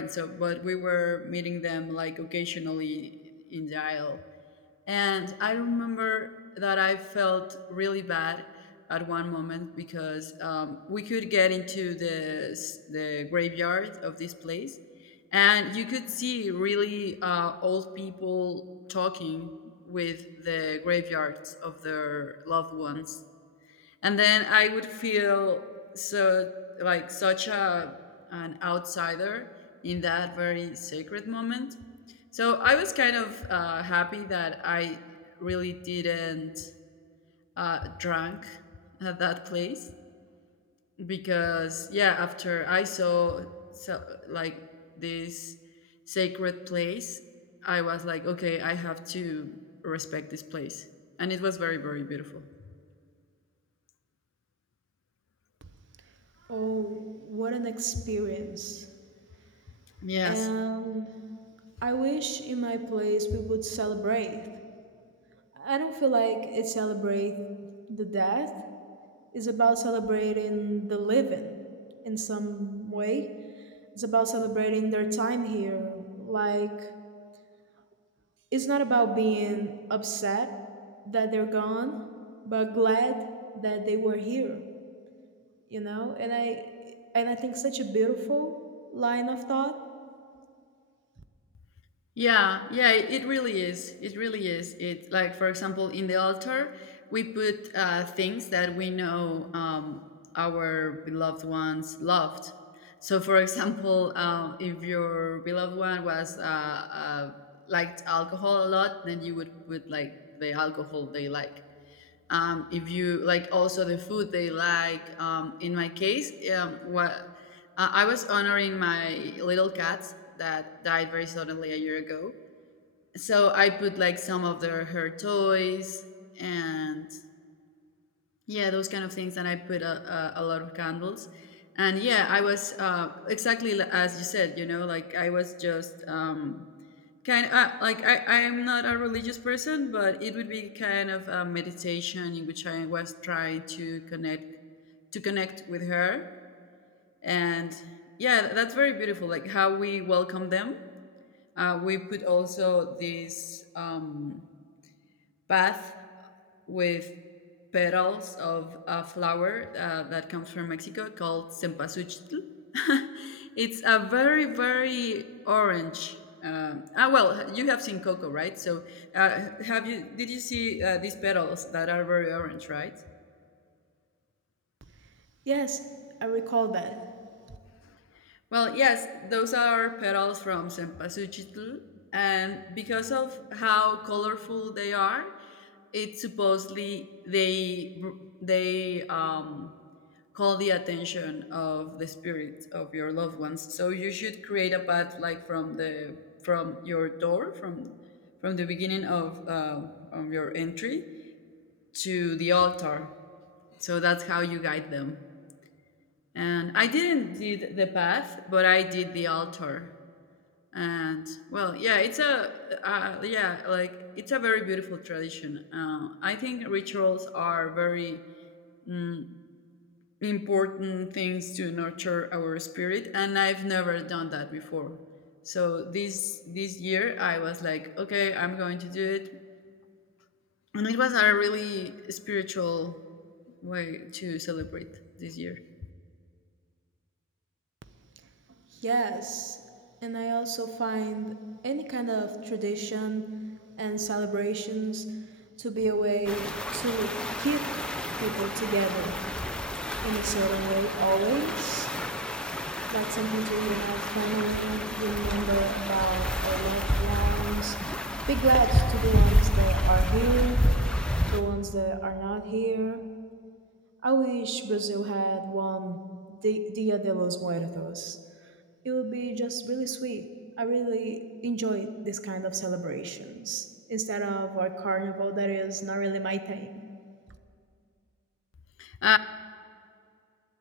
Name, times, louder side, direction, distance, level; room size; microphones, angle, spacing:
voice 1, 0.0-3.1 3.5-4.2 4.9-6.3 6.6-8.5 8.9-14.7 15.3-18.6 18.9-19.5 19.9-23.2 24.0-28.0 28.3-29.5 29.8-31.7 32.3-35.0 35.4-36.7 37.6-38.6 39.0-39.8 41.0-43.5 43.8-44.6 45.0-45.5 46.1-47.2 47.6-49.6 49.8-50.8 51.2-52.5 60.0-60.5 92.2-100.0 100.3-102.5 103.0-107.4 107.7-111.5 112.3-117.3 117.8-120.1 120.4-122.3 123.1-126.0 126.4-127.2 128.5-131.3 131.8-136.7 137.2-144.4 145.1-146.3 147.2-147.9 148.2-150.8 151.6-154.4 155.5-155.9 156.7-157.1 157.7-166.2 166.4-172.9 178.5-181.8 182.1-185.3 185.9-188.2 188.4-189.7 190.3-196.2 196.4-198.0 198.4-201.1 201.9-203.1 203.8-205.2 206.3-209.9 210.7-218.2 218.9-219.3 220.2-225.0 225.5-229.3 230.7-233.0 233.6-234.9 235.2-235.6 278.8-279.2, left 6 dB, 65° left, 0.5 m, -28 dB
voice 2, 56.5-58.9 60.2-61.2 61.8-64.5 65.6-67.4 67.9-68.6 69.3-71.6 72.0-73.4 74.0-76.9 78.5-80.6 81.1-82.1 82.4-83.3 83.5-84.7 85.7-88.6 88.9-89.8 175.5-175.8 176.2-177.0 238.8-239.6 240.0-243.4 243.8-245.1 245.6-247.8 248.2-249.2 250.0-251.9 252.9-257.8 258.3-260.7 261.3-263.0 264.0-266.0 266.3-268.2 268.8-270.3 270.6-276.7, right 3 dB, 60° right, 0.8 m, -28 dB
sound 1, 246.3-261.4, equal, 5° left, 0.5 m, -28 dB
20.5 x 7.8 x 9.1 m
head